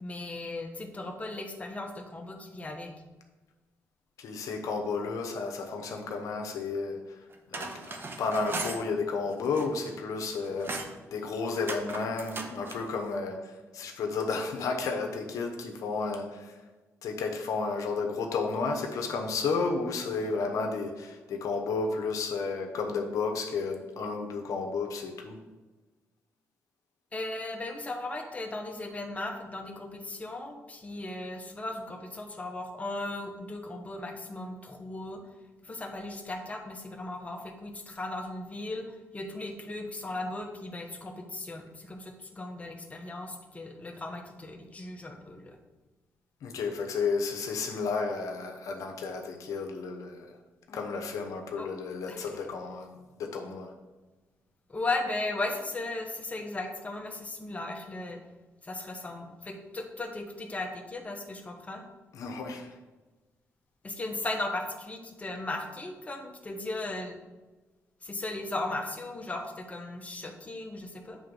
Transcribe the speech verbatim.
Mais tu n'auras pas l'expérience de combat qui vient avec. Puis ces combats-là, ça, ça fonctionne comment? C'est euh, pendant le cours, il y a des combats ou c'est plus euh, des gros événements, un peu comme, euh, si je peux dire, dans, dans Karate Kid, qui font, euh, quand ils font un genre de gros tournoi, c'est plus comme ça ou c'est vraiment des, des combats plus euh, comme de boxe qu'un ou deux combats puis c'est tout? Euh, ben oui, ça va vraiment être dans des événements, dans des compétitions, puis euh, souvent dans une compétition, tu vas avoir un ou deux combats, maximum trois. Des fois, ça peut aller jusqu'à quatre, mais c'est vraiment rare. Fait que oui, tu te rends dans une ville, il y a tous les clubs qui sont là-bas, puis ben, tu compétitionnes. C'est comme ça que tu gagnes de l'expérience, puis que le grand maître, il te, il te juge un peu, là. Ok, fait que c'est, c'est, c'est similaire à, à dans Karate Kid, là, le, comme le film, un peu, oh. le, le type de, de tournoi. Ouais, ben ouais, c'est ça, c'est ça exact. C'est quand même assez similaire, là. Ça se ressemble. Fait que toi, t'as écouté Karate Kid, à ce que je comprends? Oui. Est-ce qu'il y a une scène en particulier qui t'a marqué, comme, qui t'a dit, euh, c'est ça les arts martiaux, ou genre qui t'a comme choqué, ou je sais pas?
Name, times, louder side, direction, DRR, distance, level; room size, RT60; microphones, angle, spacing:
voice 1, 0.0-2.9 27.1-35.2 35.6-38.9 39.1-45.6 51.6-51.7 52.1-52.2 54.7-58.2 58.6-61.8 63.8-67.2 68.0-71.2, left 2 dB, 25° left, 2 dB, 1.1 m, -37 dB
voice 2, 4.2-7.2 7.5-10.7 11.1-16.6 17.0-25.4 46.4-50.3 50.7-53.7 62.1-62.7, left 4 dB, 80° left, 3 dB, 0.9 m, -32 dB
sound 1, 7.3-8.8 9.3-10.0 10.2-11.0 11.6-12.8, right 3 dB, 40° right, 1.0 m, -38 dB
7.6 x 3.7 x 5.3 m, 1.2 s
cardioid pair, 85°, 6 cm